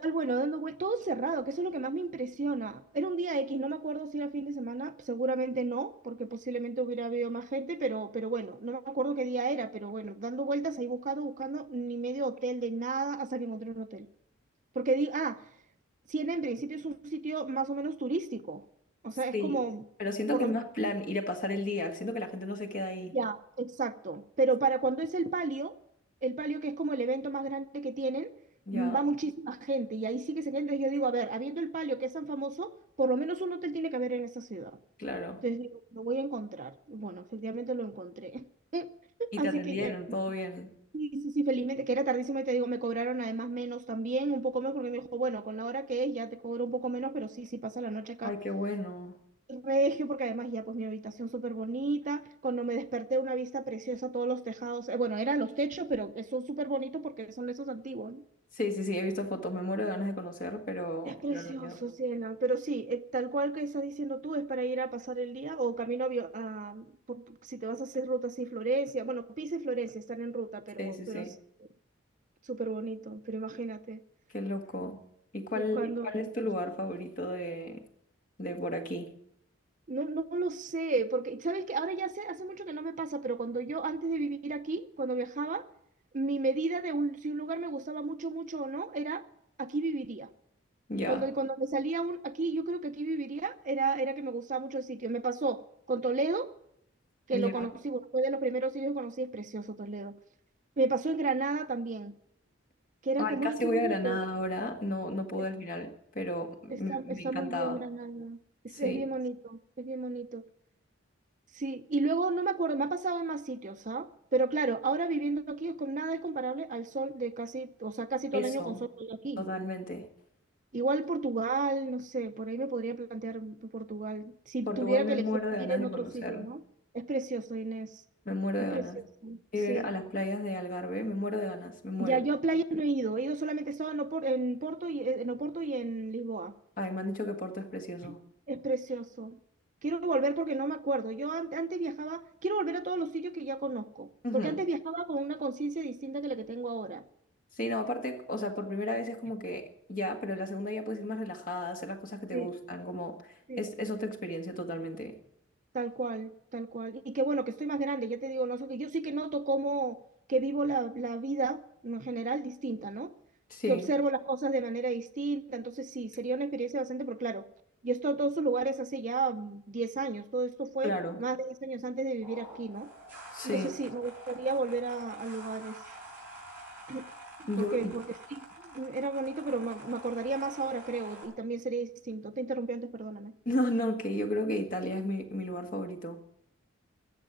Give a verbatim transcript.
bueno, dando vueltas, todo cerrado, que eso es lo que más me impresiona. Era un día X, no me acuerdo si era fin de semana, seguramente no, porque posiblemente hubiera habido más gente, pero, pero bueno, no me acuerdo qué día era, pero bueno, dando vueltas ahí buscando, buscando, ni medio hotel de nada, hasta que encontré un hotel. Porque di, ah, Siena en principio es un sitio más o menos turístico, o sea, es Sí, como pero siento que por. no es plan ir a pasar el día, siento que la gente no se queda ahí. Ya, exacto. Pero para cuando es el palio, el palio que es como el evento más grande que tienen, mm, va Ya, muchísima gente y ahí sí que se queda. Entonces yo digo, a ver, habiendo el palio que es tan famoso, por lo menos un hotel tiene que haber en esta ciudad. claro. Entonces digo, lo voy a encontrar. Bueno, efectivamente lo encontré. Y te Así que ya, atendieron, todo bien. sí, sí, sí, felizmente, que era tardísimo y te digo, me cobraron además menos también, un poco menos, porque me dijo, bueno, con la hora que es ya te cobro un poco menos, pero sí, sí pasa la noche Ay, acá. qué bueno. Regio, porque además ya pues mi habitación súper bonita, cuando me desperté una vista preciosa, todos los tejados, eh, bueno, eran los techos, pero son súper bonitos porque son esos antiguos, ¿no? Sí, sí, sí, he visto fotos, me muero de ganas de conocer, Es pero, pero no he precioso, ido. Siena, pero sí, eh, tal cual que estás diciendo tú, es para ir a pasar el día o camino a, Bio- a- por- si te vas a hacer ruta así, Florencia, bueno, Pisa y Florencia están en ruta, Sí, pero, sí, pero sí, sí. súper bonito, pero imagínate, Qué loco. ¿Y cuál, buscando. cuál es tu lugar favorito de, de por aquí? No, no lo sé, porque sabes que ahora ya sé, hace mucho que no me pasa, pero cuando yo antes de vivir aquí, cuando viajaba, mi medida de un, si un lugar me gustaba mucho, mucho o no, era aquí viviría. Cuando, Ya, cuando me salía un, aquí, yo creo que aquí viviría, era, era que me gustaba mucho el sitio. Me pasó con Toledo, que lo ya, conocí, bueno, fue de los primeros sitios que conocí, es precioso Toledo. Me pasó en Granada también, que era Ay, como casi este voy a mundo. Granada ahora, no, no pude al final, pero me, Está, me está muy bien encantaba. Granada. Es, es bien Sí, bonito, es bien bonito. Sí, y luego no me acuerdo, me ha pasado en más sitios, ¿ah? Pero claro, ahora viviendo aquí es con nada es comparable al sol de casi, o sea, casi todo el año con sol eso, de aquí. totalmente. Igual Portugal, no sé, por ahí me podría plantear Portugal, si Portugal tuviera que me elegir muero de vivir ganas en de otro sitio, conocer, ¿no? Es precioso, Inés, me muero de es ganas. precioso, Ir a las sí. playas de Algarve, me muero de ganas, me Ya, muero. yo a playa no he ido, he ido solamente, he estado en Opor- en Porto y, en Oporto y en Lisboa. Ay, me han dicho que Porto es precioso. Es precioso. Quiero volver porque no me acuerdo. Yo an- antes viajaba, quiero volver a todos los sitios que ya conozco, porque antes Ujú. viajaba con una conciencia distinta que la que tengo ahora. Sí, no, aparte, o sea, por primera vez es como que ya, pero la segunda ya puedes ir más relajada, hacer las cosas que te Sí, gustan, como es, sí, es otra experiencia totalmente. tal cual, tal cual. Y qué bueno que estoy más grande, ya te digo, no sé, que yo sí que noto cómo que vivo la, la vida en general distinta, ¿no? Que Sí, observo las cosas de manera distinta, entonces sí, sería una experiencia bastante, pero claro, yo he estado en todos esos lugares hace ya mm, diez años, todo esto fue más claro. de diez años antes de vivir aquí, ¿no? Entonces Sí, sí, me gustaría volver a, a lugares, yo, porque, porque sí, era bonito, pero me, me acordaría más ahora, creo, y también sería distinto. Te interrumpí antes, perdóname. no, no, que yo creo que Italia es mi, mi lugar favorito.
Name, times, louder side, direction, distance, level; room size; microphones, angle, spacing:
voice 1, 0.0-14.1 14.7-15.4 16.1-18.7 19.0-19.8 20.3-20.5 23.1-25.8 26.2-28.3 28.7-32.7 33.0-34.8 35.4-38.4 38.7-38.9 39.2-39.9 40.9-48.3 49.5-58.2 61.1-71.3 72.5-74.0 75.5-76.1 79.9-85.7 86.1-89.2 89.6-90.3 91.1-95.6 95.9-96.5 97.3-100.1 100.8-102.1 103.0-104.2 105.4-105.5 106.7-108.4 108.6-110.4 111.5-119.4 120.7-125.2 125.6-126.6 126.9-128.0 128.7-128.8 129.2-129.4 129.7-129.9 132.0-136.5 138.0-138.1 138.5-139.4 139.8-147.0 152.3-152.5 153.5-153.6 155.7-160.0 160.3-163.1 163.7-167.5 167.8-170.9 171.2-172.9 173.4-175.8 176.9-177.1 177.4-178.1 178.6-183.3, right 3 dB, 40° right, 0.6 m, -32 dB
voice 2, 20.0-23.2 28.7-29.0 35.0-35.4 39.3-40.8 48.2-49.2 58.5-61.8 70.8-71.3 74.3-75.0 75.3-77.8 78.4-79.1 90.9-91.3 97.3-97.7 103.2-107.8 108.7-109.0 118.3-118.8 119.4-120.1 124.7-126.5 128.3-129.0 129.5-132.2 136.8-138.2 144.2-144.6 147.6-153.2 153.6-155.2 163.5-163.9 170.8-171.2 173.3-173.8 177.5-177.9 183.5-186.2, left 1 dB, 45° left, 1.8 m, -33 dB
sound 1, 172.2-181.2, right 1 dB, 10° right, 6.0 m, -47 dB
14.5 x 7.8 x 9.2 m
head